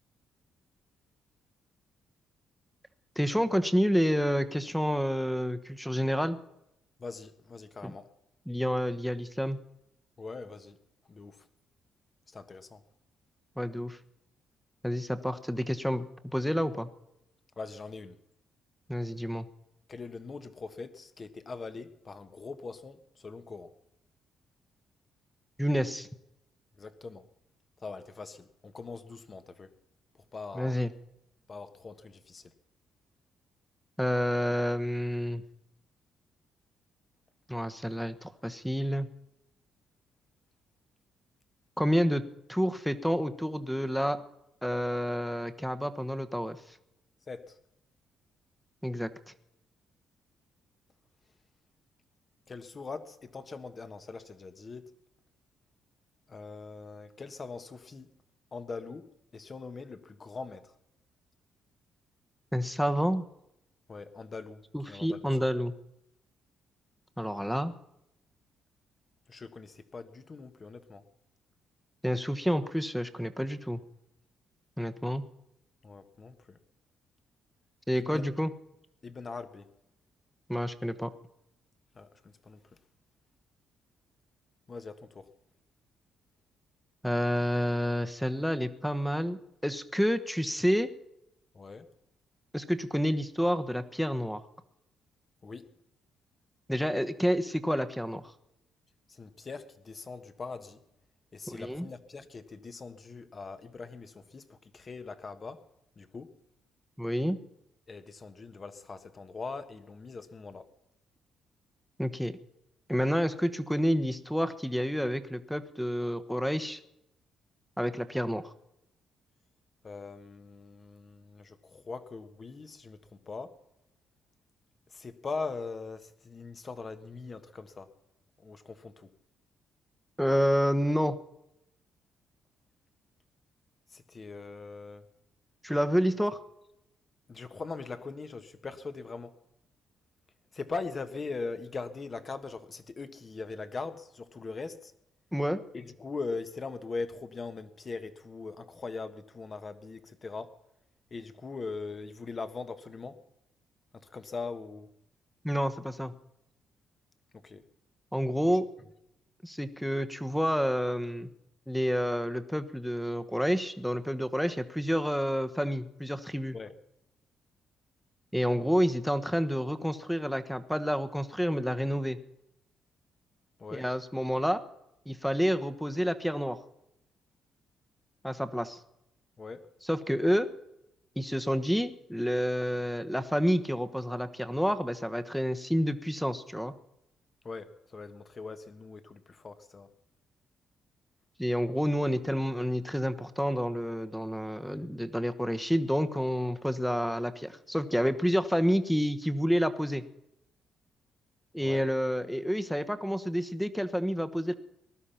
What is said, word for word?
T'es chaud, on continue les euh, questions euh, culture générale Vas-y, vas-y, carrément. liées, à liées à l'islam? Ouais, vas-y, de ouf. C'était intéressant. Ouais, de ouf. Vas-y, ça part. T'as des questions à me proposer là ou pas? Vas-y, j'en ai une. Vas-y, dis-moi. Quel est le nom du prophète qui a été avalé par un gros poisson selon le Coran? Younes. Exactement. Ça va, elle était facile. On commence doucement, t'as vu? Pour pas, Vas-y. pas avoir trop un truc difficile. Euh... Ouais, celle-là est trop facile. Combien de tours fait-on autour de la euh, Kaaba pendant le tawaf? Sept. Exact. Quelle sourate est entièrement... Ah non, celle-là, je t'ai déjà dit. Euh, quel savant soufi andalou est surnommé le plus grand maître? Un savant Ouais, andalou, qui est en Soufi Andalousie. andalou. Alors là, Je ne connaissais pas du tout non plus, honnêtement. c'est un soufi en plus, euh, je connais pas du tout, honnêtement. Ouais, non plus. C'est quoi Ibn, du coup? Ibn Arabi. Moi, je connais pas. Ah, je ne connaissais pas non plus. Vas-y, à ton tour. Euh, celle-là, elle est pas mal. Est-ce que tu sais, Ouais. est-ce que tu connais l'histoire de la pierre noire? Oui. Déjà, euh, que- c'est quoi la pierre noire? C'est une pierre qui descend du paradis. Et c'est la Oui, première pierre qui a été descendue à Ibrahim et son fils pour qu'ils créent la Kaaba, du coup. oui, Elle est descendue, voilà, ce sera à cet endroit, et ils l'ont mise à ce moment-là. ok. Et maintenant, est-ce que tu connais l'histoire qu'il y a eu avec le peuple de Quraysh avec la pierre noire? Euh, je crois que oui, si je me trompe pas. C'est pas... euh, c'était une histoire dans la nuit, un truc comme ça. Où je confonds tout. Euh, non. C'était... euh, Tu la veux l'histoire? Je crois, non mais je la connais, genre, je suis persuadé vraiment. C'est pas, ils avaient, euh, ils gardaient la Kaaba, genre c'était eux qui avaient la garde sur tout le reste. Ouais. Et du coup, euh, ils étaient là en mode ouais, trop bien, on a une pierre et tout, euh, incroyable et tout en Arabie, et cetera. Et du coup, euh, ils voulaient la vendre absolument. Un truc comme ça, ou... Non, c'est pas ça. Ok. En gros, c'est que tu vois euh, les, euh, le peuple de Quraysh. Dans le peuple de Quraysh, il y a plusieurs euh, familles, plusieurs tribus. Ouais. Et en gros, ils étaient en train de reconstruire la Kaaba, pas de la reconstruire, mais de la rénover. Et Ouais. à ce moment-là, il fallait reposer la pierre noire à sa place. Ouais. Sauf que eux, ils se sont dit, le, la famille qui reposera la pierre noire, ben, ça va être un signe de puissance, tu vois. Ouais. Ça va te montrer, ouais, c'est nous et tout les plus forts, et cetera. Et en gros, nous, on est tellement, on est très important dans le, dans le, de- dans les Qurayshites, donc on pose la, la pierre. Sauf qu'il y avait plusieurs familles qui, qui voulaient la poser. Et, Ouais. le, et eux, ils savaient pas comment se décider quelle famille va poser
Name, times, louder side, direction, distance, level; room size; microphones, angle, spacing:
voice 1, 3.2-6.4 7.8-7.9 8.5-9.6 13.6-14.0 14.8-16.1 16.3-16.9 18.9-19.5 25.6-26.1 30.5-30.9 34.0-35.4 37.5-39.1 41.8-42.2 42.5-44.2 44.6-46.6 48.8-49.1 62.5-63.2 64.7-65.7 67.2-67.7 72.0-73.8 74.8-75.2 77.9-78.5 80.5-81.1 87.0-90.9 92.5-94.4 96.7-98.2 101.5-101.9 107.0-107.4 112.0-112.3 112.9-116.8 117.8-118.4 130.2-131.2 135.6-136.4 145.3-145.6 155.4-156.1 158.1-158.7 159.4-161.3 161.7-166.6 168.3-172.2 173.7-174.6 175.1-176.6 178.2-178.8 179.9-180.5 181.2-186.7 191.4-200.0 201.5-204.5, equal, ahead, 1.2 m, -29 dB
voice 2, 7.0-8.1 10.2-10.8 11.1-11.5 12.3-12.8 17.6-18.2 19.9-23.7 26.8-27.3 27.8-29.7 30.3-30.8 31.5-32.5 47.3-47.6 52.5-54.9 56.3-58.1 58.5-60.7 63.9-65.4 69.3-71.0 75.8-76.6 77.9-78.3 79.0-79.7 81.9-82.6 84.7-85.3 91.5-91.9 95.4-95.7 99.1-100.8 101.3-105.6 106.0-106.3 107.9-110.7 119.8-123.6 124.9-127.9 128.4-129.1 133.9-135.1 137.3-139.4 140.5-144.9 145.7-150.6 151.1-153.2 153.9-154.9 157.3-157.6 158.4-158.6 166.5-166.7 173.6-173.9 179.4-179.7 187.4-189.9 201.6-201.9, left 4 dB, 35° left, 1.5 m, -41 dB
19.5 x 12.0 x 5.8 m
cardioid pair, 90°, 0 cm